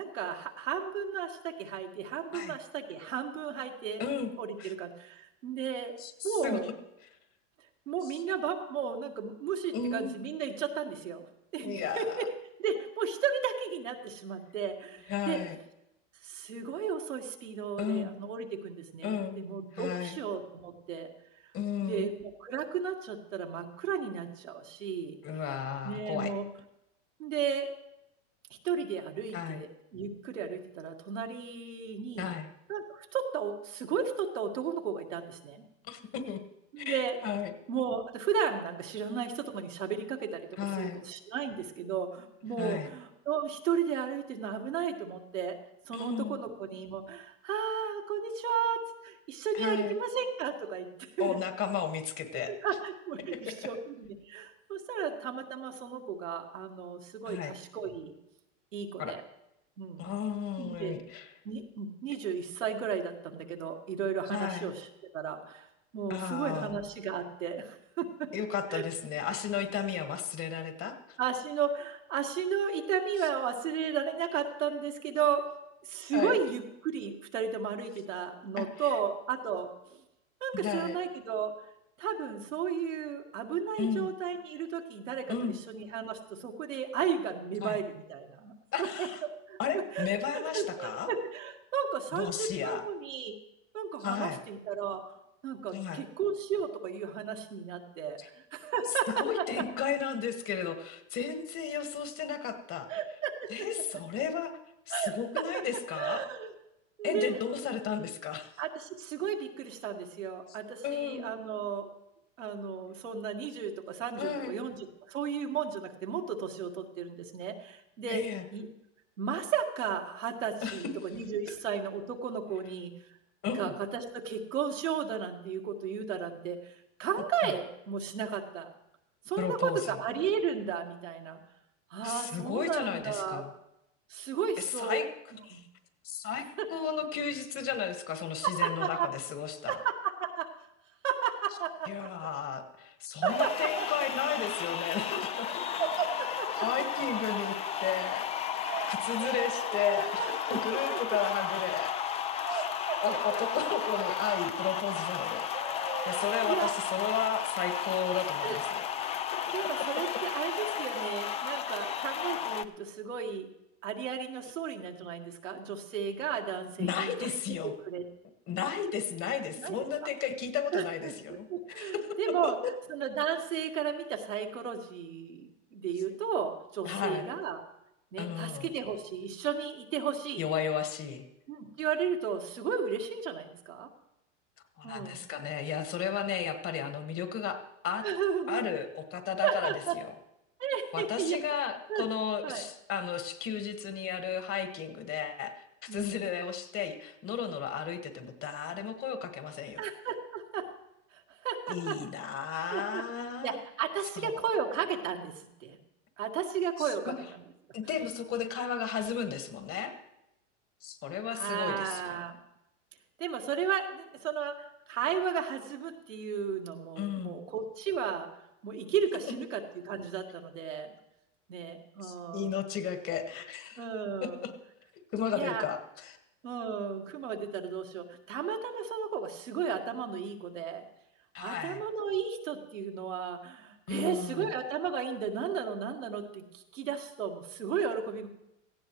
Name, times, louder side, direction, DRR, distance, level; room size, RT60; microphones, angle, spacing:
voice 1, 0.0-4.0 4.4-5.9 6.2-6.7 7.9-11.3 11.5-12.3 12.6-15.4 16.2-21.1 21.8-22.1 22.4-25.2 25.8-26.5 27.2-27.7 28.6-32.3 32.7-35.6 36.7-37.2 37.7-40.5 40.8-45.6 45.9-51.4 52.3-58.1 58.7-59.2 59.8-60.1 60.6-61.0 61.5-64.9 65.1-65.7 65.9-68.3 68.7-68.8 71.2-75.4 75.8-80.0 80.4-81.5 82.0-88.5 88.8-90.1 90.3-93.3 93.7-95.0 95.4-99.3 102.9-103.5 104.9-105.1 105.5-105.6 105.9-106.5 107.0-107.4 108.6-111.9 112.4-114.8 115.1-118.2 118.5-118.7 119.2-122.9 123.5-128.7 129.3-131.4 131.9-133.4 134.1-135.1 135.5-135.6 136.6-136.7 138.4-139.1 139.7-140.5 141.0-142.3 143.2-143.9 145.8-146.7 148.6-148.9 149.2-151.0 152.4-153.4 155.5-156.7 158.4-158.6 159.5-163.5 163.8-168.0 169.6-170.1 170.7-172.6 172.9-177.6 178.1-180.4 181.5-183.9 184.8-185.2 188.0-188.7 189.4-190.0 190.6-191.4 191.9-192.1 192.4-192.6 195.9-196.2 199.8-200.7 201.4-202.0 202.7-203.0 203.4-205.8 206.2-207.1 211.3-212.4 213.2-218.3 218.6-220.9 221.5-222.6 223.8-224.5 225.4-225.7 226.4-230.8 231.4-238.3, right 7 dB, 85° right, 2 dB, 1.8 m, -34 dB
voice 2, 4.0-4.3 4.6-4.7 6.0-6.6 8.3-8.4 9.7-10.2 11.6-12.3 15.1-15.6 17.8-18.1 19.0-19.4 19.7-20.2 21.5-22.1 25.2-26.3 29.3-29.6 32.2-32.5 35.8-36.4 36.8-37.5 40.6-41.0 42.6-42.9 45.9-46.4 49.5-50.0 51.2-52.5 53.3-53.7 57.3-57.6 59.0-59.2 60.0-61.3 64.3-64.7 66.1-66.8 68.3-71.2 76.1-76.4 78.6-79.0 80.5-81.0 83.8-84.1 85.3-85.6 87.6-87.8 88.7-89.2 89.6-91.1 92.1-92.8 94.0-94.4 95.7-96.0 98.2-98.3 99.2-102.9 103.5-104.6 104.9-106.2 107.0-108.5 110.5-111.3 114.2-114.6 118.1-118.4 120.6-120.9 123.4-123.7 127.4-127.5 129.4-130.0 132.0-133.5 134.6-135.1 135.5-135.7 136.0-139.8 141.9-145.6 146.6-147.6 147.8-148.3 148.9-151.9 152.5-152.6 153.0-155.5 155.8-158.8 166.8-167.7 168.5-172.7 176.8-177.3 178.2-178.7 180.4-181.2 184.8-188.1 188.5-190.1 190.9-199.8 201.7-203.6 204.2-204.3 206.8-207.1 207.7-209.9 210.8-212.0 217.0-217.4 222.0-223.9 224.2-224.5 225.1-226.2 231.3-231.8 233.9-234.5, left 8 dB, 35° left, 7 dB, 1.6 m, -34 dB
Applause encore, 143.3-162.6, left 9 dB, 20° left, 0.4 m, -33 dB
17.0 x 15.0 x 3.1 m, 0.86 s
hypercardioid pair, 105°, 37 cm